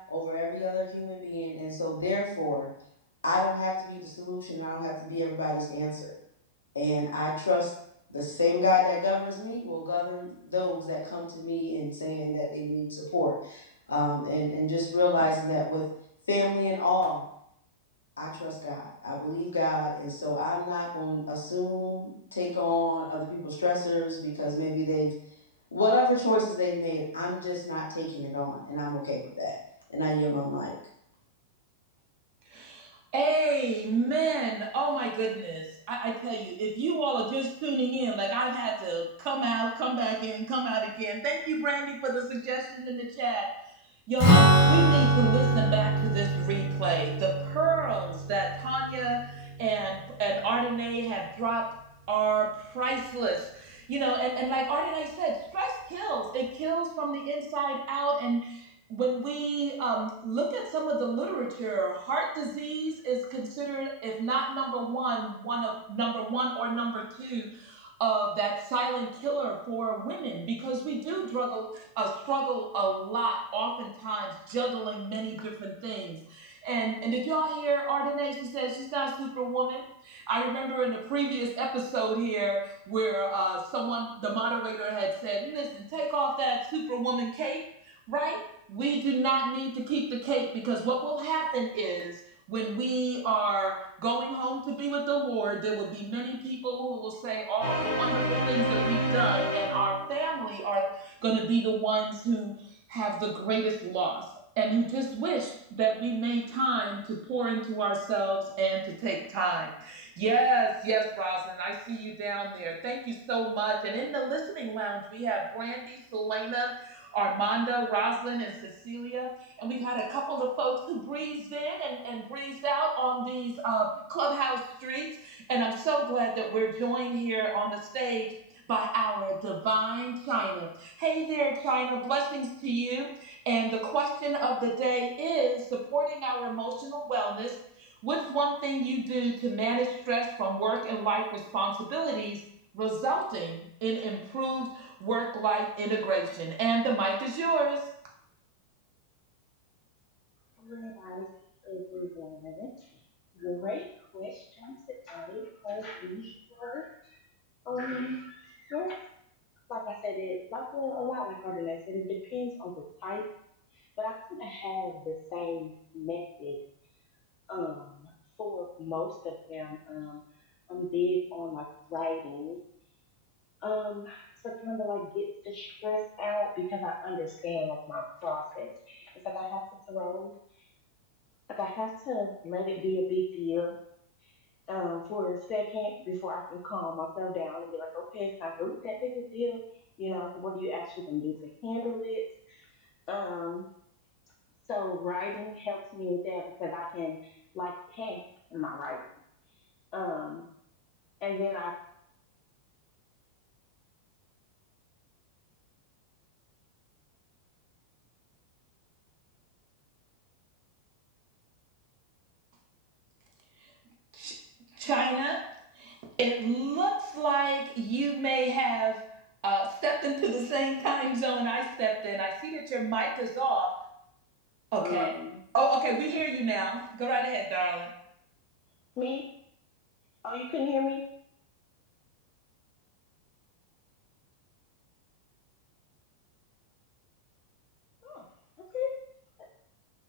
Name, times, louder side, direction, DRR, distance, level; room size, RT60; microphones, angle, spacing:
voice 1, 0.1-2.7 3.2-6.1 6.7-7.7 8.1-15.8 16.3-17.2 18.2-25.1 25.7-29.6 29.9-30.7, left 1 dB, 75° left, -2 dB, 0.6 m, -29 dB
voice 2, 32.5-43.5 44.1-51.7 52.1-87.6 88.1-92.2 92.5-102.6 102.9-104.2 104.6-119.3 119.6-128.3 128.7-142.4 142.7-147.9 214.1-214.4 214.8-215.5 215.8-219.1 219.4-223.7 224.7-225.1 225.5-227.9, right 3 dB, 45° right, 0 dB, 0.4 m, -30 dB
Strum, 44.2-49.8, right 1 dB, 55° left, 0.9 m, -24 dB
sound 1, 97.6-100.3, equal, 90° left, 1.5 m, -28 dB
voice 3, 150.6-151.3 151.6-152.9 153.4-153.9 154.1-157.2 157.7-159.0 159.7-163.2 164.0-166.6 167.5-168.1 168.4-170.2 170.7-172.6 173.6-179.6 179.9-180.3 181.6-183.7 184.7-189.6 190.0-192.2 192.5-192.7 193.1-193.7 194.7-198.2 198.5-199.1 199.9-200.4 201.2-201.7 224.8-225.4 229.0-229.2 230.2-231.0 238.0-238.3 238.7-238.9 239.4-239.5, left 3 dB, 35° left, -2 dB, 0.3 m, -35 dB
2.7 x 2.2 x 2.3 m, 0.70 s
figure-of-eight pair, 90°, 0 cm